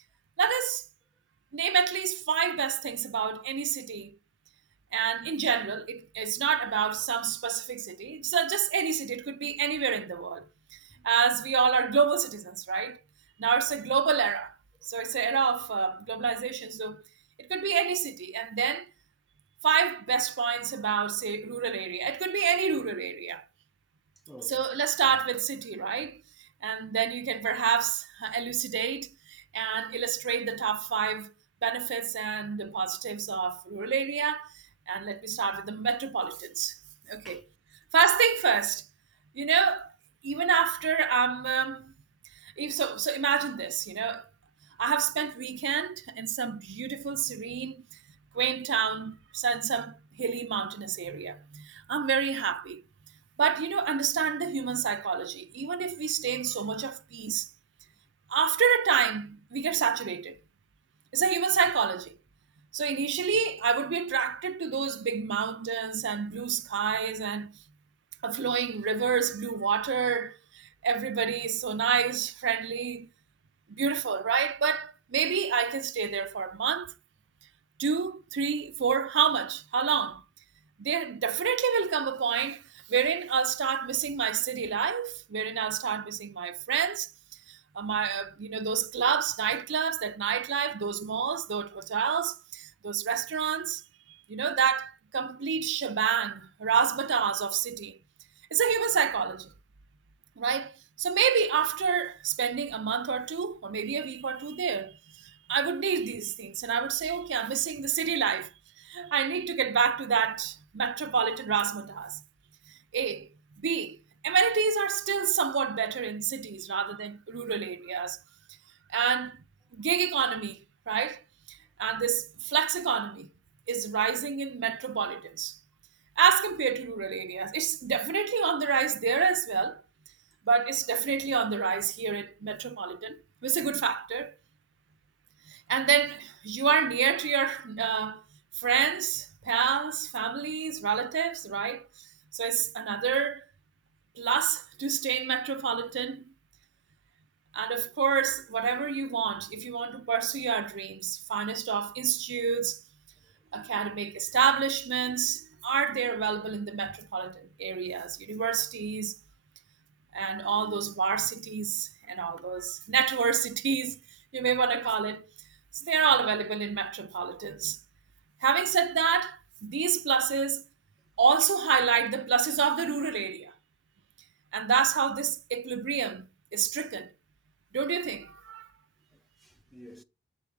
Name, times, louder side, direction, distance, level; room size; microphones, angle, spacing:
voice 1, 0.4-0.8 1.5-4.1 4.9-10.5 11.0-13.0 13.4-14.5 14.8-17.0 17.4-18.9 19.6-23.4 24.5-26.2 26.6-31.3 31.6-34.5 34.9-36.8 37.1-37.4 37.9-38.8 39.3-39.9 40.2-41.9 42.4-44.2 44.8-47.8 48.3-52.8 53.4-57.5 58.3-60.4 61.1-62.2 62.7-67.5 68.2-73.1 73.7-76.9 77.8-80.2 80.8-82.6 82.9-87.1 87.5-93.8 94.3-98.0 98.5-99.5 100.4-105.0 105.5-108.5 108.9-112.2 112.9-113.3 113.6-114.0 114.2-118.2 118.9-119.4 119.7-120.6 120.9-121.2 121.5-123.3 123.7-125.6 126.2-129.8 130.5-134.3 135.5-138.2 138.6-141.9 142.3-143.4 144.2-146.3 147.5-152.8 153.5-159.1 160.1-164.0 164.3-165.2 165.8-167.8 168.4-170.6 171.2-173.5 174.5-176.3 176.5-177.1 177.7-178.7, right 7 dB, 65° right, 0.5 m, -28 dB
voice 2, 24.3-24.7 37.2-37.5 116.6-116.8 153.2-153.3 179.1-180.0, equal, ahead, 0.4 m, -51 dB
7.0 x 4.2 x 4.6 m
head